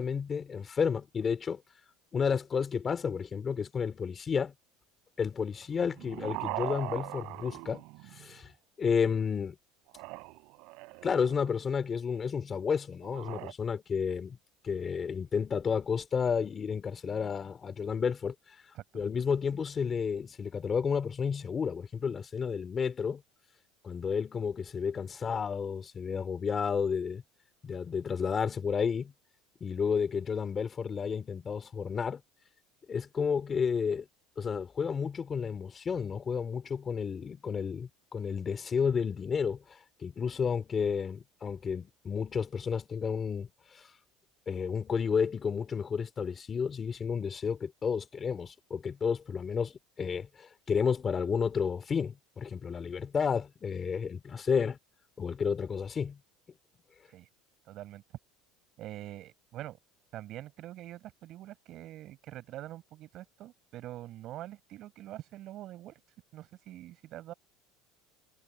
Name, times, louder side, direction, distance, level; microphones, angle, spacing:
voice 1, 0.0-1.6 2.1-4.5 5.2-7.8 8.1-8.5 8.8-9.6 11.0-14.4 14.6-23.2 23.8-27.2 27.6-29.1 29.6-32.2 32.9-34.0 34.4-43.9 44.5-54.8 55.2-56.2, left 6 dB, 20° left, 3.1 m, -31 dB
sound 1, 5.7-8.4 9.9-11.6 13.0-13.5, right 25 dB, 60° right, 6.3 m, -40 dB
voice 2, 57.7-58.0 58.8-59.8 60.1-66.0 66.3-67.3, right 14 dB, 45° right, 6.8 m, -44 dB
cardioid pair, 160°, 0 cm